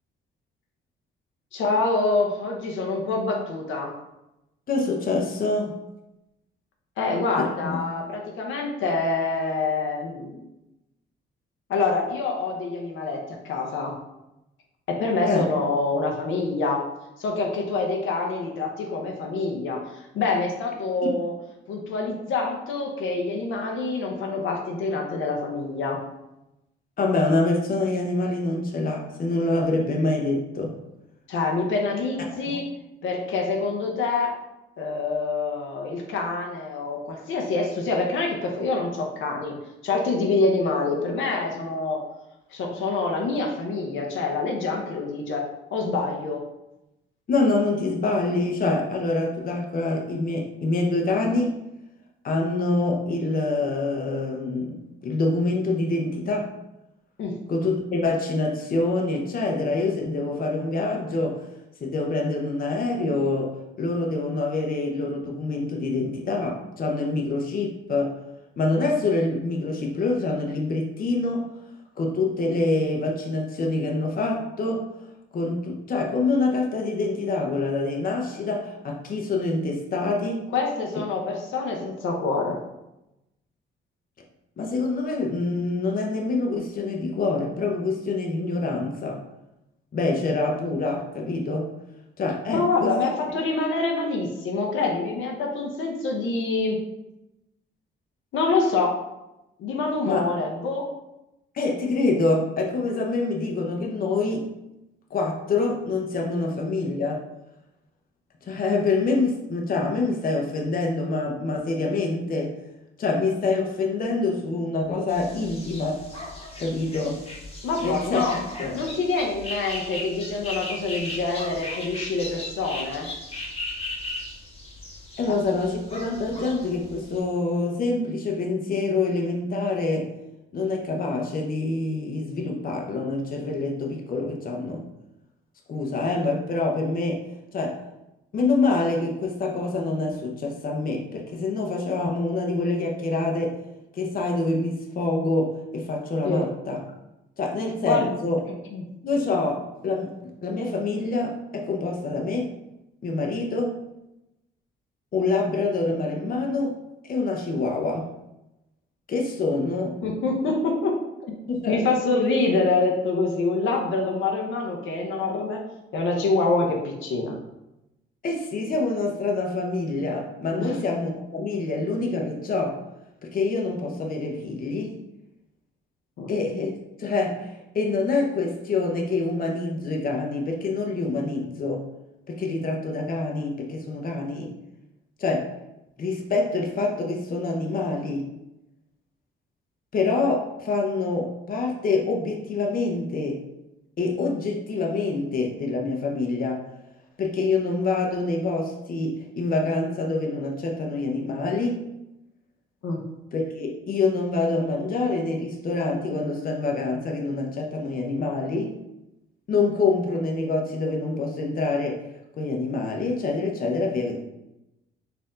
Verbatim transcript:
Ciao, oggi sono un po' abbattuta. Che è successo? Eh, Che- guarda, praticamente, ehm, allora, io ho degli animaletti a casa e per me Eh, sono una famiglia. So che anche tu hai dei cani, li tratti come famiglia. Beh, mi è stato puntualizzato che gli animali non fanno parte integrante della famiglia. vabbè, una persona gli animali non ce l'ha, se non l'avrebbe mai detto. Cioè, mi penalizzi perché secondo te eh, il cane o qualsiasi esso sia, perché non è che poi io non ho cani, c'ho altri tipi di animali, per me sono, so- sono la mia famiglia, cioè la legge anche lo dice, o sbaglio? No, no, non ti sbagli, cioè, allora tu calcola i miei, i miei due cani hanno il, ehm, il documento d'identità Mm. con tutte le vaccinazioni, eccetera. Io se devo fare un viaggio, se devo prendere un aereo, loro devono avere il loro documento d'identità, hanno il microchip, ma non è solo il microchip, loro hanno il librettino con tutte le vaccinazioni che hanno fatto, con tu- cioè come una carta d'identità, quella da di nascita, a chi sono intestati. Queste sono persone senza cuore. Ma secondo me mh, non è nemmeno questione di cuore, è proprio questione di ignoranza becera pura, capito? Cioè, Ma è guarda, mi ha questione... fatto rimanere malissimo, credimi, mi ha dato un senso di, non lo so, di Ma malumore, boh. eh, ti credo, è come se a me mi dicono che noi quattro non siamo una famiglia. Cioè, per me, mi- cioè, a me mi stai offendendo, ma, ma seriamente, cioè, mi stai offendendo su una cosa intima, capito? Ma Nel poi no, senso... non ti viene in mente che dicendo una cosa del genere ferisci le persone? E ma sarà circondata gente che questo semplice pensiero elementare non è capace di svilupparlo nel cervelletto piccolo che hanno. Scusa, eh, ma però per me, cioè, meno male che questa cosa non è successa a me, perché se no facevamo una di quelle chiacchierate che sai dove mi sfogo e faccio la Sì. matta. Cioè, nel Guarda, senso, io ho la, la mia famiglia è composta da me, mio marito, un Labrador maremmano e una Chihuahua, che sono... mi fa sorridere detto così, un Labrador maremmano che è enorme e una Chihuahua che è piccina. Eh sì, siamo una strana famiglia, ma noi siamo una famiglia, è l'unica che ho, perché io non posso avere figli e, e- cioè, e non è questione che umanizzo i cani, perché non li umanizzo, perché li tratto da cani, perché sono cani, cioè rispetto il fatto che sono animali, però fanno parte obiettivamente e oggettivamente della mia famiglia, perché io non vado nei posti in vacanza dove non accettano gli animali, Mm. perché io non vado a mangiare nei ristoranti quando sto in vacanza che non accettano gli animali, non compro nei negozi dove non posso entrare con gli animali, eccetera, eccetera, via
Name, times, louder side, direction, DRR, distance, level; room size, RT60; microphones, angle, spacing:
voice 1, 1.5-3.9 7.0-10.4 11.7-13.9 14.9-16.9 17.2-19.8 20.1-21.3 21.7-26.0 31.3-32.6 33.0-34.3 34.8-39.6 39.8-42.0 42.5-46.4 57.2-57.4 80.5-82.6 92.5-96.8 98.3-99.0 99.6-100.8 117.6-118.4 118.7-123.1 146.2-146.5 147.9-148.1 148.7-148.8 160.0-161.0 161.3-161.4 161.7-165.6 165.9-167.4 170.6-170.8 176.2-176.3 202.8-203.0, left 3 dB, 75° left, 1 dB, 0.8 m, -26 dB
voice 2, 4.7-5.8 7.4-7.8 15.3-15.4 21.0-21.2 27.0-30.8 32.5-32.6 47.3-51.6 52.2-56.5 57.5-61.5 61.8-68.2 68.6-71.5 72.0-74.9 75.3-80.4 84.6-89.2 89.9-91.7 92.2-92.9 100.1-100.3 101.5-104.5 105.1-107.3 108.4-112.6 113.0-116.0 116.6-117.2 117.8-118.7 125.2-130.1 130.5-134.8 135.7-137.2 137.5-137.8 138.3-143.5 143.9-146.8 147.4-148.4 149.0-152.5 153.0-153.8 155.1-156.8 157.0-158.1 159.1-159.9 161.5-161.8 168.2-172.8 173.2-175.0 176.3-176.7 177.0-181.8 182.3-184.5 185.2-185.5 186.0-188.3 189.9-193.4 194.0-196.6 197.2-201.9 203.3-208.8 209.5-212.0 212.4-214.2, left 3 dB, 45° left, 0 dB, 0.7 m, -26 dB
sound 1, 115.1-127.2, left 2 dB, 30° left, 1.1 m, -37 dB
4.3 x 2.7 x 3.7 m, 0.91 s
cardioid pair, 90°, 20 cm